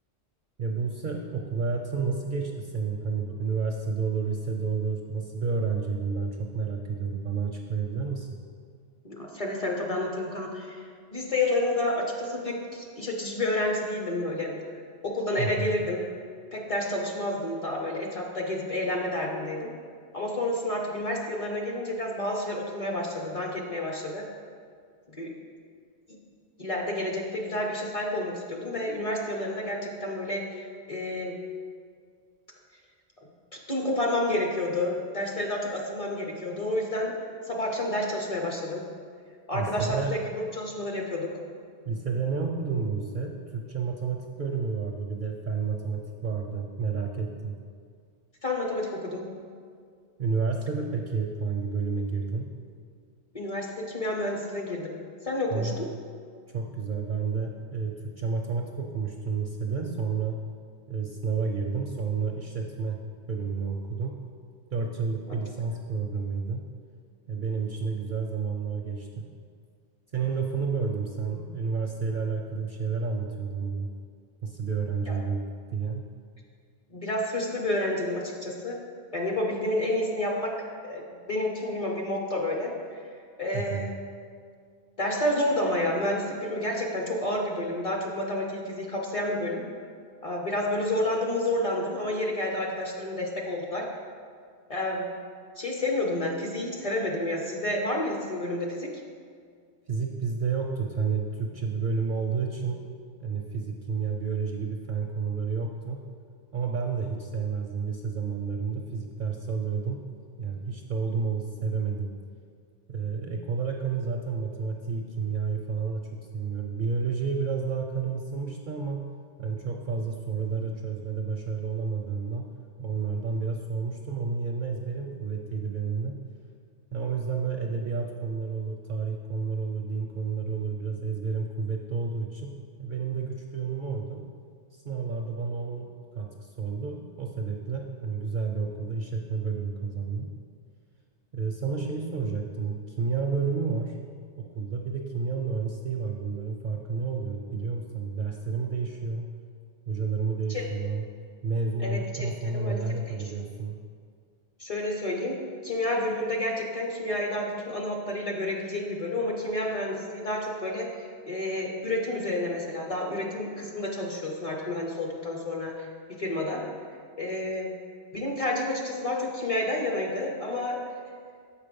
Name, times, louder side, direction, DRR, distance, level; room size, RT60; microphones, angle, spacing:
voice 1, 0.6-8.3 15.4-15.7 39.5-40.1 41.9-47.6 50.2-52.5 55.5-55.8 56.5-60.4 60.9-63.0 63.3-64.2 64.7-66.7 67.3-69.3 70.1-73.9 74.4-75.4 75.7-76.1 83.5-83.9 99.9-102.9 103.2-106.1 106.5-110.1 110.4-112.1 112.9-119.1 119.4-126.2 126.9-134.3 134.7-140.3 141.3-144.1 144.4-149.3 149.9-151.1 151.4-153.8, right 5 dB, 60° right, 2 dB, 0.6 m, -30 dB
voice 2, 9.0-14.5 15.0-16.0 16.5-19.7 20.1-24.2 25.1-25.3 26.6-31.4 33.5-37.1 37.5-38.8 39.5-41.3 48.4-49.3 53.3-55.0 55.2-55.9 65.3-65.4 75.1-75.2 76.9-78.8 79.1-83.0 83.4-83.9 85.0-89.6 90.2-93.9 94.7-95.1 95.6-99.0 150.5-150.7 151.8-153.1 154.6-155.4 155.6-165.9 166.2-166.6 167.2-167.7 168.1-170.8, left 1 dB, 35° left, 0 dB, 0.7 m, -30 dB
7.1 x 4.9 x 5.2 m, 2.1 s
omnidirectional pair, 1.2 m